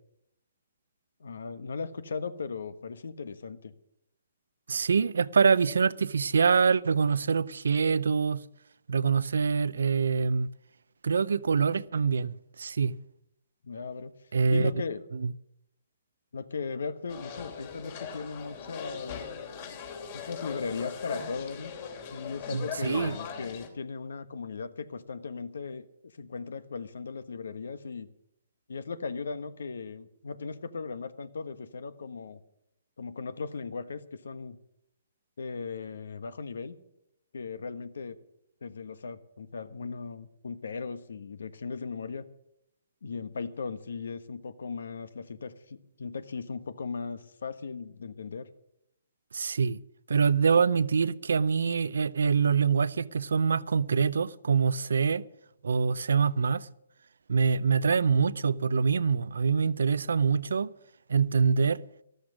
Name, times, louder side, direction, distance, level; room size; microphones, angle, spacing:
voice 1, 1.2-3.7 13.6-14.1 14.5-15.0 16.3-19.2 20.1-21.7 22.1-28.1 28.7-32.4 33.0-34.6 35.4-36.7 37.3-38.1 38.6-42.2 43.0-48.5, left 5 dB, 85° left, 1.2 m, -37 dB
voice 2, 4.7-8.4 8.9-10.5 11.0-12.9 14.3-14.7 15.1-15.3 22.5-23.1 49.3-49.8 50.1-55.2 55.6-56.7 57.3-60.7 61.1-61.8, right 5 dB, 85° right, 0.6 m, -25 dB
sound 1, 17.1-23.7, left 6 dB, 40° left, 3.1 m, -40 dB
13.5 x 13.0 x 6.4 m
hypercardioid pair, 160°, 0 cm